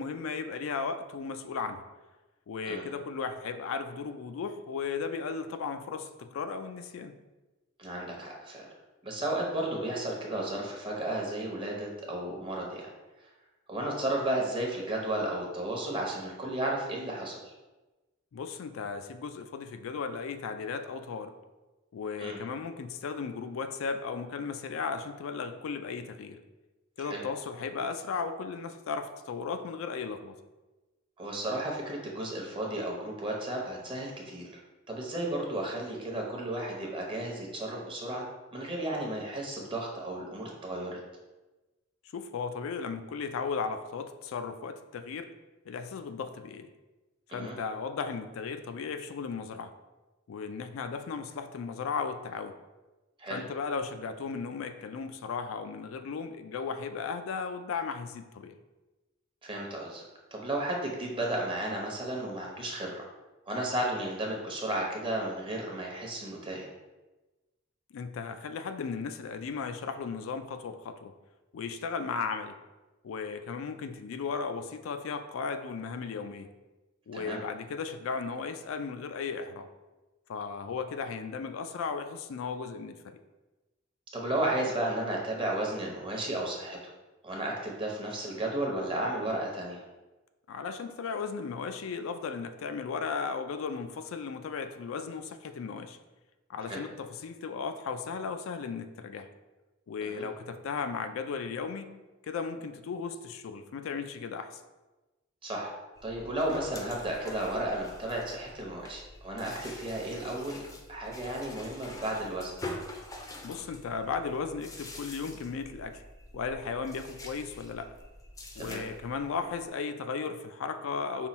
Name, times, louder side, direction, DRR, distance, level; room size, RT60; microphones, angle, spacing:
voice 1, 0.0-1.8 2.5-7.2 18.3-21.3 21.9-26.4 27.0-30.4 42.1-45.3 45.7-46.7 47.3-49.7 50.3-52.6 53.3-58.6 67.9-71.1 71.5-72.6 73.0-76.5 77.1-79.7 80.3-83.2 90.5-96.0 96.5-99.3 99.9-101.9 102.2-104.6 113.4-116.0 116.3-117.9 118.6-121.3, left 5 dB, 70° left, 8 dB, 0.4 m, -36 dB
voice 2, 7.8-8.7 9.0-12.9 13.7-17.5 22.2-22.4 27.0-27.2 31.2-34.6 34.9-38.2 38.5-41.0 47.3-47.5 53.2-53.4 59.4-60.0 60.3-63.1 63.5-66.7 77.1-77.4 84.1-86.9 87.2-89.8 96.6-96.8 100.0-100.3 105.4-105.7 106.0-110.6 110.9-112.5 118.6-118.8, right 1 dB, 25° right, -1 dB, 0.9 m, -33 dB
sound 1, 106.0-119.7, left 1 dB, 15° left, 0.5 m, -46 dB
5.5 x 2.3 x 4.1 m, 1.1 s
head